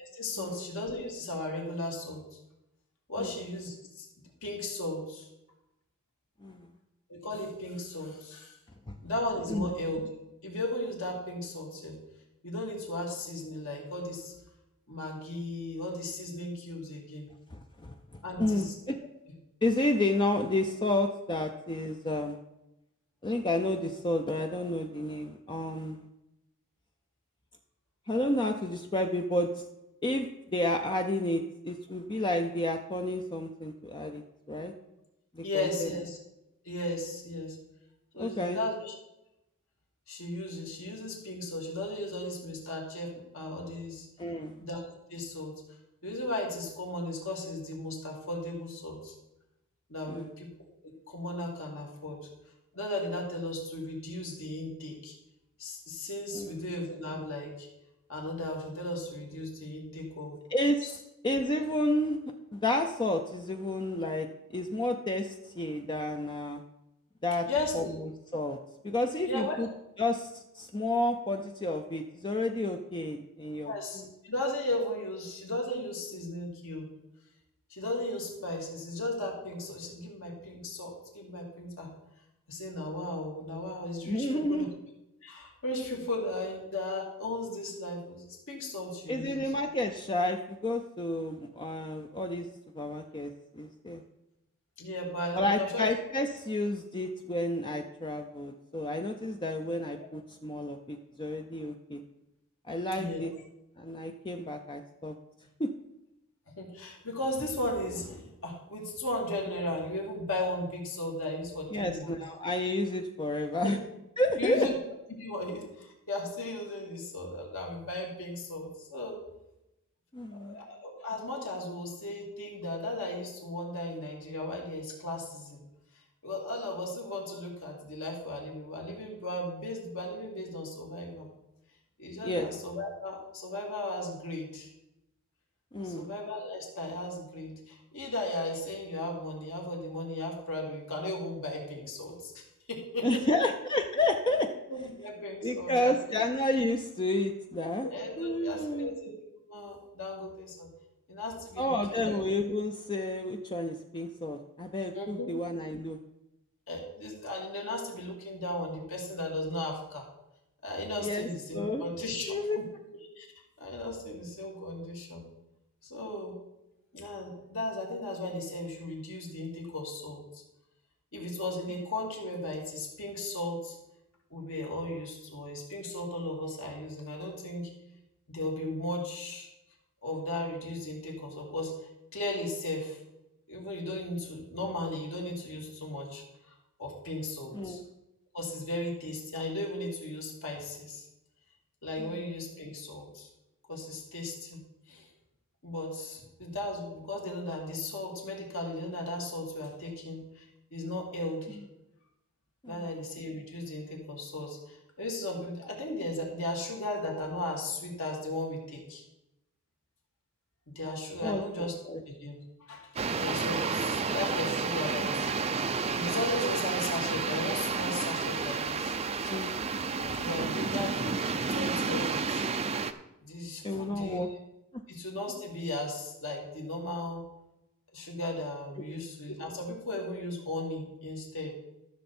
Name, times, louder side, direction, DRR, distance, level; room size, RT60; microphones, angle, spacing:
voice 1, 0.0-2.2 3.1-4.1 4.4-5.3 7.1-8.6 9.0-10.0 10.4-12.0 12.4-14.3 14.9-17.3 18.2-18.7 35.4-36.2 36.6-37.6 38.1-38.9 40.1-44.1 44.6-44.8 45.1-45.6 46.0-49.1 49.9-50.5 50.8-52.2 52.7-55.1 55.6-57.7 58.1-60.3 67.5-67.9 69.3-69.5 73.6-76.9 77.7-81.9 82.5-84.7 85.2-89.4 94.8-95.9 102.9-103.3 106.6-112.2 114.4-114.7 115.2-119.2 120.4-125.6 126.2-131.3 132.0-134.7 135.8-142.4 142.7-143.2 144.7-146.2 147.8-149.1 149.5-150.7 151.1-152.1 154.9-155.3 156.7-160.0 160.6-162.6 163.2-163.3 163.6-165.2 165.8-166.4 166.9-170.4 171.1-173.8 174.3-177.7 178.3-179.5 180.0-181.7 182.1-183.0 183.5-186.2 186.8-187.8 188.3-191.1 191.8-193.3 193.7-194.6 194.9-195.1 195.6-200.5 200.7-201.6 202.7-209.0 210.7-211.7 212.2-212.9 213.2-215.3 215.9-219.0 220.0-222.4 223.2-224.2 224.9-227.2 227.9-231.5, left 1 dB, 65° left, -1 dB, 2.6 m, -36 dB
voice 2, 17.5-19.0 19.6-22.4 23.2-26.1 28.1-29.6 30.0-34.7 35.3-35.9 38.2-38.6 44.2-44.6 50.1-50.3 56.3-56.6 60.5-61.0 61.2-64.3 64.5-66.6 67.2-67.5 67.7-68.6 68.8-69.7 70.0-74.1 84.1-84.7 89.1-92.5 92.7-94.0 95.3-102.0 102.7-103.3 103.8-105.1 105.6-105.7 111.7-113.8 114.2-114.7 120.1-120.6 132.2-132.5 135.7-136.1 143.0-144.5 145.4-147.9 148.2-149.0 151.6-156.0 161.0-161.3 161.5-161.8 162.3-162.6 187.5-187.9 192.0-192.2 202.6-202.9 211.2-212.0 219.3-219.5 223.6-224.3 224.7-224.8, left 1 dB, 20° left, 4 dB, 0.6 m, -31 dB
sound 1, 213.0-222.9, right 4 dB, 30° right, 0.5 m, -31 dB
13.5 x 6.9 x 4.3 m, 0.89 s
head